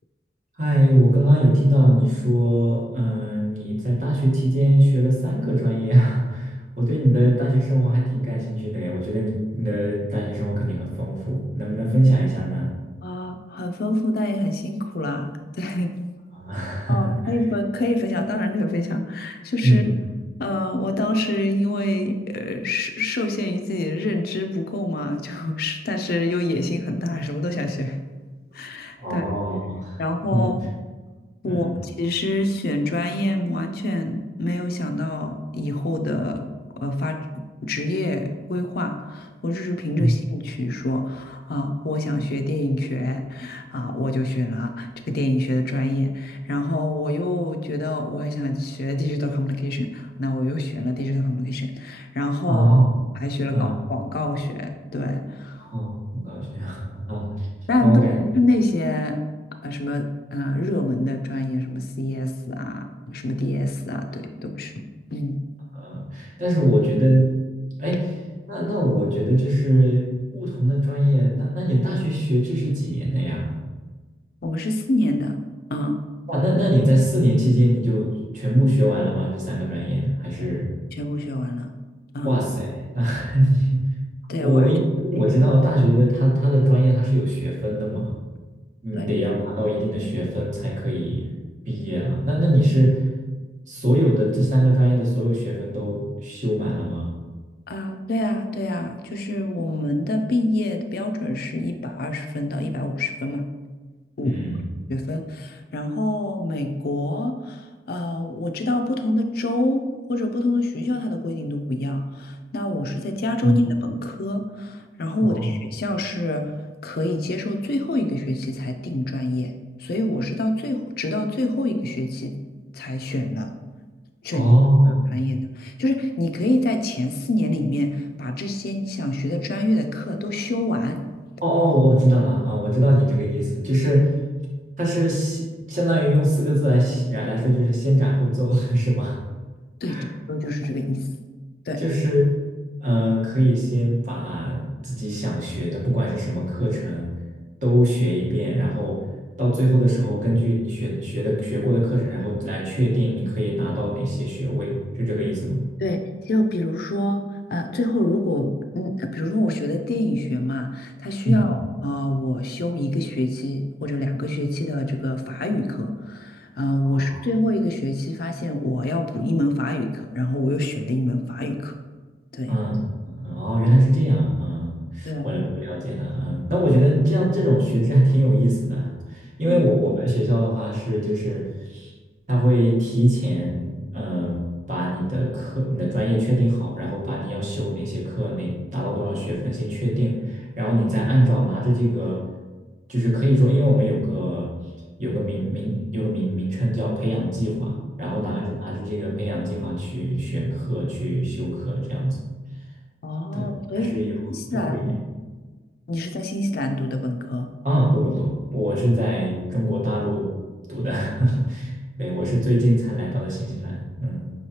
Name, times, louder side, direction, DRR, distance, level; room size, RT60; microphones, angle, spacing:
voice 1, 0.6-12.7 16.3-17.2 19.6-19.9 29.0-30.0 30.3-30.4 31.5-31.8 40.0-40.1 52.5-53.0 53.5-53.7 55.6-57.5 57.8-58.2 65.7-67.3 67.8-68.0 68.5-70.0 70.3-73.5 76.3-80.7 82.2-83.8 84.4-88.1 88.8-91.3 91.7-93.0 93.7-97.1 104.2-104.6 113.4-113.5 115.2-115.5 124.3-125.2 131.4-134.1 134.8-139.2 139.9-140.1 141.8-142.3 142.8-147.1 147.6-149.0 149.4-155.6 161.3-161.5 166.9-167.2 172.5-181.9 182.3-184.4 184.7-192.2 192.9-194.5 195.0-202.2 203.3-203.5 203.8-204.1 204.5-204.9 207.6-210.3 210.7-214.3, equal, 45° right, -3 dB, 1.1 m, -21 dB
voice 2, 13.0-15.3 15.6-15.9 16.9-19.8 20.4-28.0 28.5-29.2 30.0-30.7 31.4-36.5 36.8-37.2 37.6-52.7 53.2-55.7 57.7-59.2 59.6-64.8 65.1-65.4 74.4-75.4 75.7-76.0 80.9-81.7 82.1-82.4 84.3-84.7 88.9-89.1 97.7-103.5 104.2-104.4 104.9-109.8 110.1-116.5 116.8-119.5 119.8-122.4 122.7-123.5 124.2-124.5 125.1-131.0 139.8-140.0 140.3-141.1 141.7-141.8 155.2-155.3 155.8-156.0 156.3-171.7 172.3-172.6 175.0-175.3 179.5-179.6 203.0-203.9 204.3-205.0 205.9-207.5, left 1 dB, 55° left, 6 dB, 0.4 m, -26 dB
5.4 x 3.1 x 2.8 m, 1.3 s
head